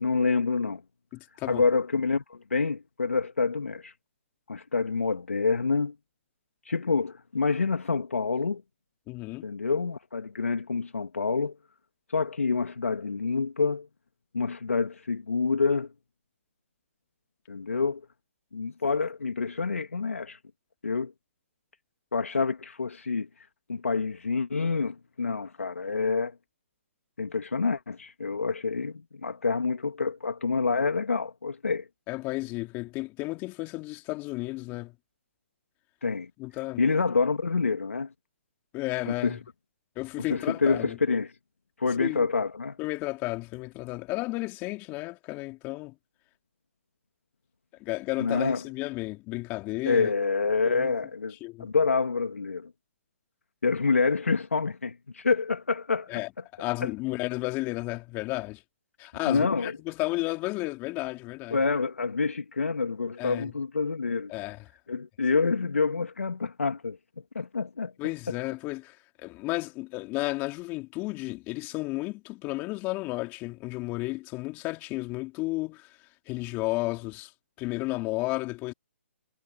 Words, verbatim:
Não lembro, não. Tá Agora, bom. O que eu me lembro bem foi da Cidade do México. Uma cidade moderna. Tipo, imagina São Paulo, uhum. entendeu? Uma cidade grande como São Paulo. Só que uma cidade limpa, uma cidade segura, entendeu? Olha, me impressionei com o México. Eu, eu achava que fosse um paizinho. Não, cara, é, é impressionante. Eu achei uma terra muito... A turma lá é legal, gostei. É um país rico. Tem, tem muita influência dos Estados Unidos, né? Tem. Muita... E eles adoram brasileiro, né? É, não né? Se, eu fui bem tratado. Você teve essa experiência. Foi Sim, bem tratado, né? Foi bem tratado, foi bem tratado. Era adolescente na época, né? Então, a garotada não. recebia bem. Brincadeira. É, eles tipo... adoravam o brasileiro. E as mulheres, principalmente. É, as mulheres brasileiras, né? Verdade. Ah, as não, mulheres gostavam de nós brasileiros. Verdade, verdade. É, as mexicanas gostavam é, dos brasileiros. É. Eu, eu recebi algumas cantatas. Pois é, pois Mas na, na juventude, eles são muito, pelo menos lá no norte, onde eu morei, são muito certinhos, muito religiosos. Primeiro namora, depois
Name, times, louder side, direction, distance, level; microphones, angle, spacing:
voice 1, 0.0-0.8 1.5-3.9 4.5-5.9 6.7-8.6 9.4-11.6 12.1-13.9 14.3-15.9 17.5-18.0 18.5-20.4 20.8-21.1 22.1-23.3 23.7-26.3 27.2-31.9 36.0-36.3 36.8-38.1 39.1-39.4 40.2-41.3 41.8-42.8 48.2-48.6 49.8-52.7 53.6-56.1 56.8-56.9 59.3-59.8 61.5-64.3 64.9-67.0 67.3-67.9 68.3-68.4, left 4 dB, 85° left, 2.9 m, -27 dB
voice 2, 1.1-1.6 9.1-9.5 32.1-34.9 36.4-36.8 38.7-39.4 39.9-41.0 42.0-42.3 42.8-45.9 47.8-50.1 50.6-50.9 51.4-51.7 56.1-58.6 59.0-61.6 63.2-63.5 64.3-64.6 68.0-69.0 69.2-75.9 76.3-77.3 77.6-78.7, left 22 dB, 25° left, 3.3 m, -33 dB
hypercardioid pair, 140°, 7 cm